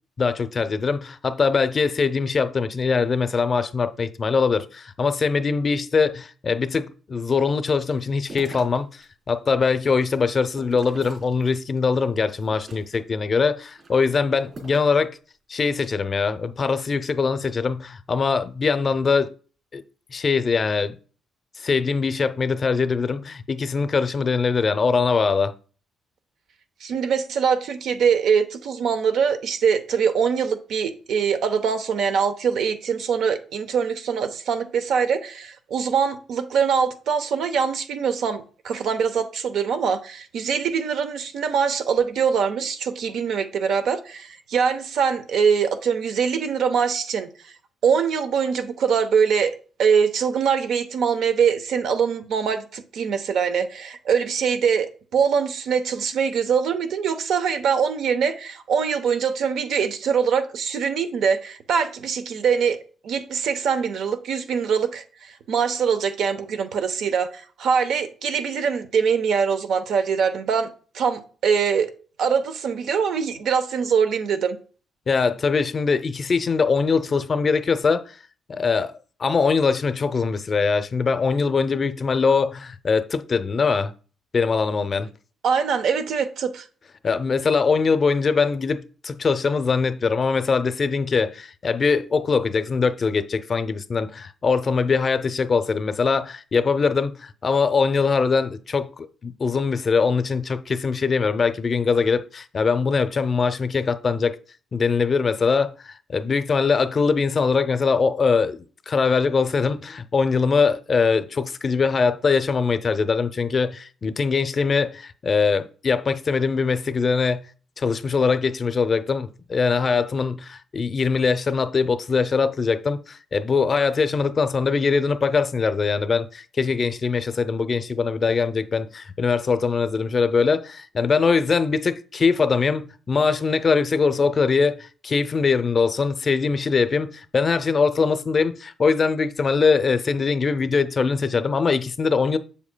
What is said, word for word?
daha çok tercih ederim. Hatta belki sevdiğim işi yaptığım için ileride mesela maaşımın artma ihtimali olabilir. Ama sevmediğim bir işte e, bir tık zorunlu çalıştığım için hiç keyif almam. Hatta belki o işte başarısız bile olabilirim. Onun riskini de alırım gerçi maaşın yüksekliğine göre. O yüzden ben genel olarak şeyi seçerim ya. Parası yüksek olanı seçerim. Ama bir yandan da e, şey yani sevdiğim bir iş yapmayı da tercih edebilirim. İkisinin karışımı denilebilir yani orana bağlı. Şimdi mesela Türkiye'de e, tıp uzmanları işte tabii on yıllık bir e, aradan sonra, yani altı yıl eğitim, sonra internlük, sonra asistanlık vesaire uzmanlıklarını aldıktan sonra, yanlış bilmiyorsam kafadan biraz atmış oluyorum ama yüz elli bin liranın üstünde maaş alabiliyorlarmış. Çok iyi bilmemekle beraber. Yani sen e, atıyorum yüz elli bin lira maaş için on yıl boyunca bu kadar böyle e, çılgınlar gibi eğitim almaya ve senin alanın normalde tıp değil mesela, hani öyle bir şeyde bu alan üstüne çalışmayı göze alır mıydın? Yoksa hayır, ben onun yerine on yıl boyunca atıyorum video editör olarak sürüneyim de belki bir şekilde hani yetmiş seksen bin liralık, yüz bin liralık maaşlar alacak, yani bugünün parasıyla hale gelebilirim demeyi mi yani o zaman tercih ederdim? Ben tam e, aradasın biliyorum ama biraz seni zorlayayım dedim. Ya tabii şimdi ikisi için de on yıl çalışmam gerekiyorsa e, ama on yıl şimdi çok uzun bir süre ya. Şimdi ben on yıl boyunca büyük ihtimalle o e, tıp dedin değil mi? Benim alanım olmayan. Aynen, evet evet, tıp. Ya mesela on yıl boyunca ben gidip tıp çalışacağımı zannetmiyorum ama mesela deseydin ki ya bir okul okuyacaksın dört yıl geçecek falan gibisinden ortalama bir hayat yaşayacak olsaydım mesela yapabilirdim ama on yıl harbiden çok uzun bir süre, onun için çok kesin bir şey diyemiyorum. Belki bir gün gaza gelip ya ben bunu yapacağım maaşım ikiye katlanacak denilebilir mesela. E, büyük ihtimalle akıllı bir insan olarak mesela o e, karar verecek olsaydım on yılımı e, çok sıkıcı bir hayatta yaşamamayı tercih ederdim çünkü bütün gençliğimi e, yapmak istemediğim bir meslek üzerine çalışmış olarak geçirmiş olacaktım. Yani hayatımın yirmili yaşlarını atlayıp otuzlu yaşlara atlayacaktım. E, bu hayatı yaşamadıktan sonra da bir geriye dönüp bakarsın ileride yani. Ben keşke gençliğimi yaşasaydım. Bu gençlik bana bir daha gelmeyecek. Ben üniversite ortamını özledim şöyle böyle. Yani ben o yüzden bir tık keyif adamıyım. Maaşım ne kadar yüksek olursa o kadar iyi. Keyfim de yerinde olsun. Sevdiğim işi de yapayım. Ben her şeyin ortalamasındayım. O yüzden büyük ihtimalle e, senin dediğin gibi video editörlüğünü seçerdim. Ama ikisinde de on yıl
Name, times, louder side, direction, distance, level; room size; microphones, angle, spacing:
voice 1, 0.2-15.2 15.5-19.3 19.7-19.8 20.1-21.0 21.6-25.5 75.1-78.2 78.5-78.9 79.2-83.9 84.3-85.1 87.0-104.4 104.7-117.4 117.8-142.4, left 5 dB, 40° left, 0.5 m, -22 dB
sound 1, 7.8-9.1 9.5-11.8 12.3-13.2 13.7-15.0, right 2 dB, 45° right, 3.7 m, -44 dB
voice 2, 26.8-47.5 47.8-49.5 49.8-62.8 63.0-70.7 70.9-71.9 72.2-74.6 85.4-86.7, right 6 dB, 75° right, 0.8 m, -23 dB
7.3 x 7.0 x 2.2 m
cardioid pair, 90°, 0 cm